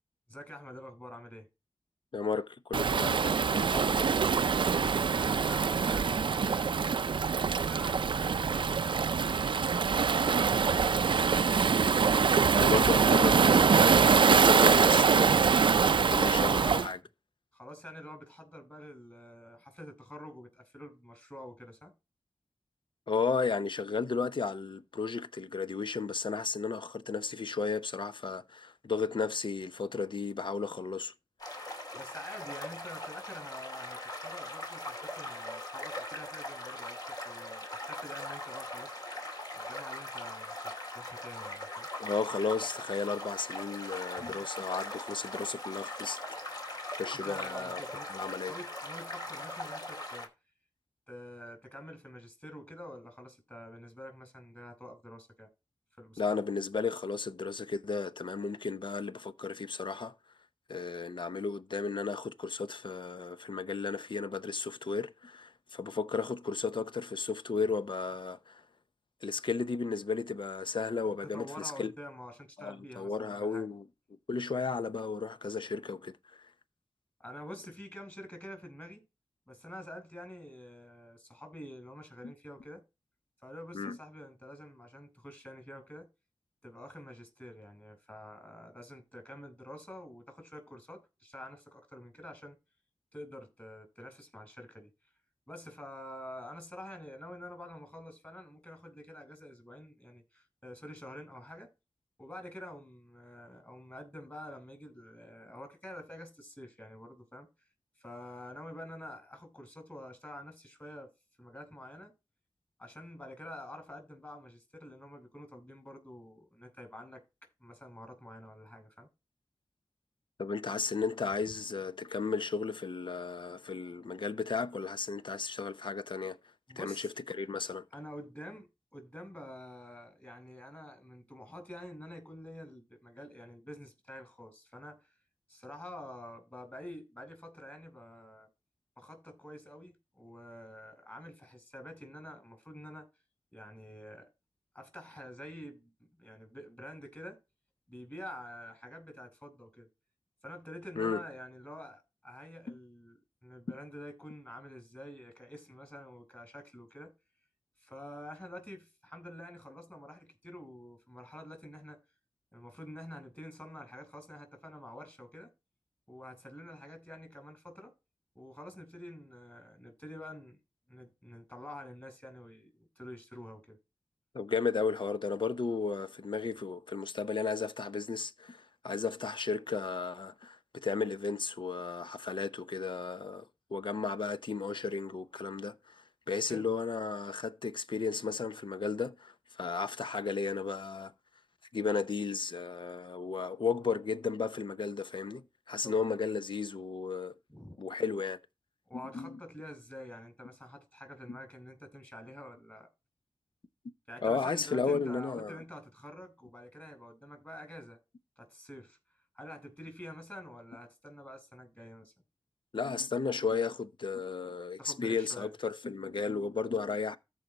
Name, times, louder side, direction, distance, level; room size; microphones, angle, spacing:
voice 1, 0.3-1.5 4.6-6.9 7.5-9.4 10.2-11.5 16.1-16.9 17.5-21.9 31.9-39.2 39.5-41.9 44.3-44.4 47.2-48.1 48.5-50.3 51.1-55.5 56.0-56.4 71.0-73.7 77.2-79.0 79.5-82.8 83.4-86.1 86.6-92.6 93.1-94.9 95.5-101.7 102.2-107.5 108.0-111.1 111.4-112.1 112.8-117.2 117.6-119.1 126.7-127.1 127.9-135.0 135.5-138.5 139.0-143.1 143.5-144.3 144.7-147.4 147.9-149.9 150.4-157.1 157.8-162.0 162.5-165.5 166.1-167.9 168.3-170.6 170.9-173.8 186.5-186.7 195.8-196.0 197.5-197.8 198.9-202.9 204.1-208.0 208.4-209.0 209.3-212.1 214.8-215.5, left 1 dB, 20° left, 5.1 m, -48 dB
voice 2, 2.1-4.1 12.5-15.7 16.1-17.0 23.1-31.1 42.0-46.2 47.0-47.8 48.1-48.5 56.2-60.1 60.7-68.6 69.2-71.9 72.6-73.9 74.3-76.4 83.7-84.0 120.4-126.4 126.8-127.9 151.0-151.2 152.7-152.8 174.3-183.4 183.7-191.1 191.7-197.3 197.8-198.4 199.1-199.4 201.3-201.4 204.2-205.6 212.7-217.2, left 5 dB, 70° left, 0.7 m, -34 dB
Waves surf, 2.7-16.9, right 5 dB, 70° right, 0.4 m, -24 dB
sound 1, 31.4-50.3, left 1 dB, 50° left, 2.8 m, -40 dB
13.5 x 4.9 x 4.2 m
cardioid pair, 40°, 9 cm